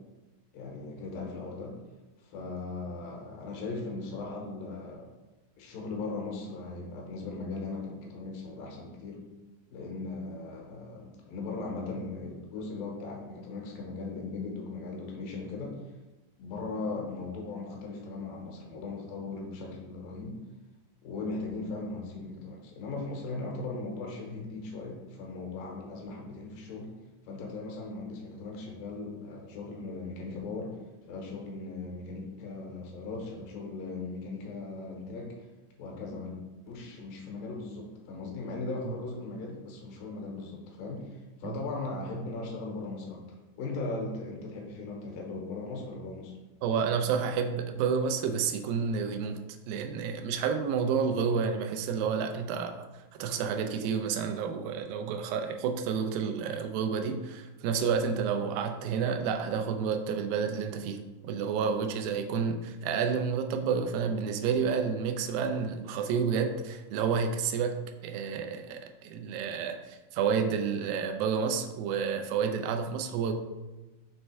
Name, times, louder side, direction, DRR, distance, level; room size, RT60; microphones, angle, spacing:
voice 1, 0.5-1.7 2.2-5.1 5.6-9.2 9.7-15.8 16.4-20.4 21.0-26.9 27.3-30.7 31.1-35.3 35.8-36.4 36.7-43.2 43.6-46.3, left 3 dB, 80° left, 0 dB, 2.7 m, -38 dB
voice 2, 46.6-49.4 49.7-52.8 53.2-61.0 61.2-73.3, right 6 dB, 90° right, 6 dB, 2.4 m, -30 dB
6.3 x 3.4 x 4.3 m, 1.1 s
omnidirectional pair, 4.1 m